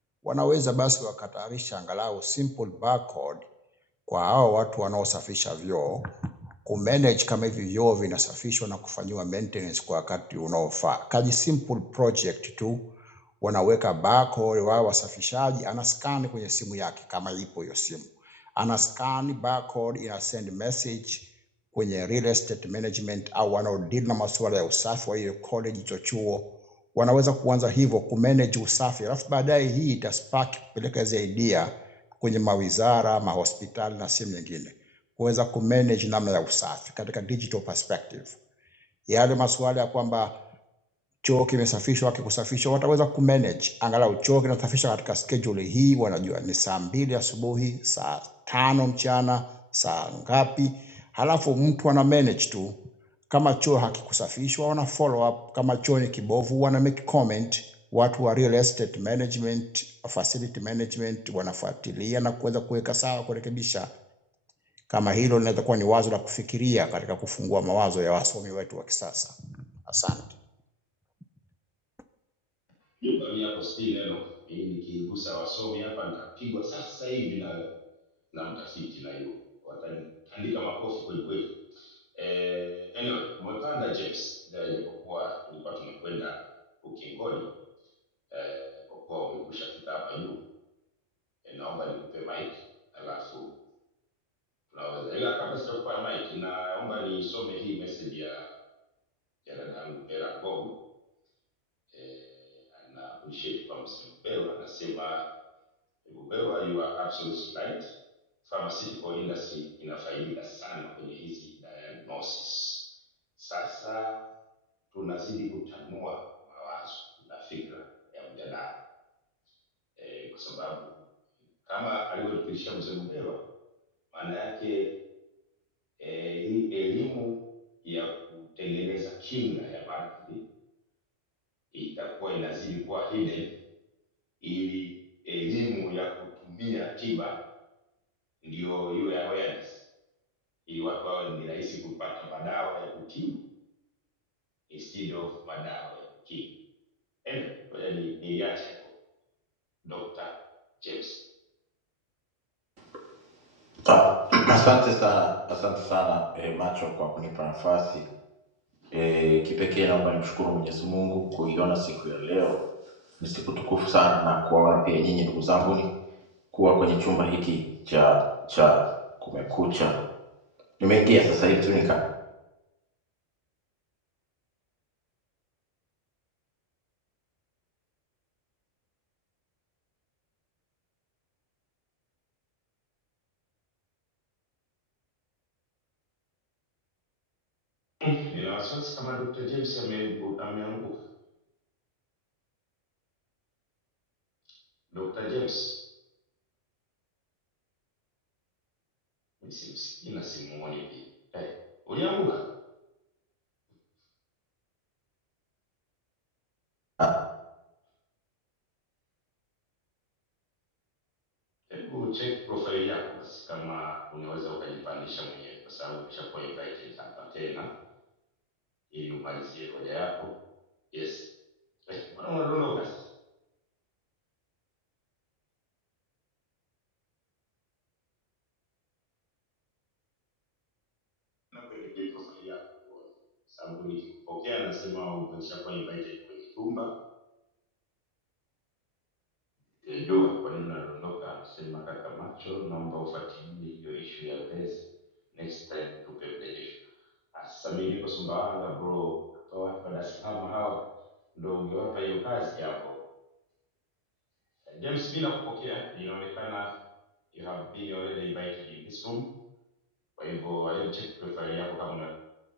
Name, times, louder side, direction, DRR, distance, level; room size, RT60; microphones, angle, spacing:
voice 1, 0.2-3.4 4.1-6.2 6.7-12.8 13.4-21.2 21.8-26.4 26.9-30.5 30.8-31.7 32.2-34.7 35.2-38.2 39.1-40.3 41.2-49.4 49.7-52.7 53.3-57.6 57.9-63.9 64.9-69.3 69.9-70.2, left 1 dB, 5° right, 10 dB, 0.5 m, -25 dB
voice 2, 73.0-77.7 78.3-79.3 79.6-86.4 86.8-87.4 88.3-90.4 91.4-92.6 92.9-93.5 94.7-98.6 99.5-100.7 101.9-105.3 106.1-107.9 108.4-112.8 113.4-114.2 114.9-116.2 116.5-117.0 117.3-117.8 118.1-118.8 120.0-120.9 121.7-123.4 124.1-124.9 126.0-127.4 127.8-130.4 131.7-133.5 134.4-134.9 135.2-137.4 138.4-139.8 140.7-143.4 144.7-146.5 147.2-148.7 149.8-150.3 150.8-151.2 188.0-191.0 194.9-195.8 199.4-201.0 201.3-201.5 201.9-202.4 211.7-217.7 218.9-220.3 220.9-221.3 221.9-223.1 231.5-232.6 232.9-233.1 233.5-236.9 239.8-244.8 245.3-246.7 247.3-249.2 249.5-250.8 251.3-253.0 254.7-256.7 257.3-259.3 260.2-262.1, left 2 dB, 70° left, -5 dB, 6.0 m, -34 dB
voice 3, 153.8-158.0 158.9-162.5 163.2-165.8 166.5-167.6 167.9-168.2 168.5-168.8 169.2-169.9 170.8-171.9, right 1 dB, 85° right, -3 dB, 4.0 m, -23 dB
17.0 x 14.5 x 5.7 m, 0.91 s
omnidirectional pair, 1.3 m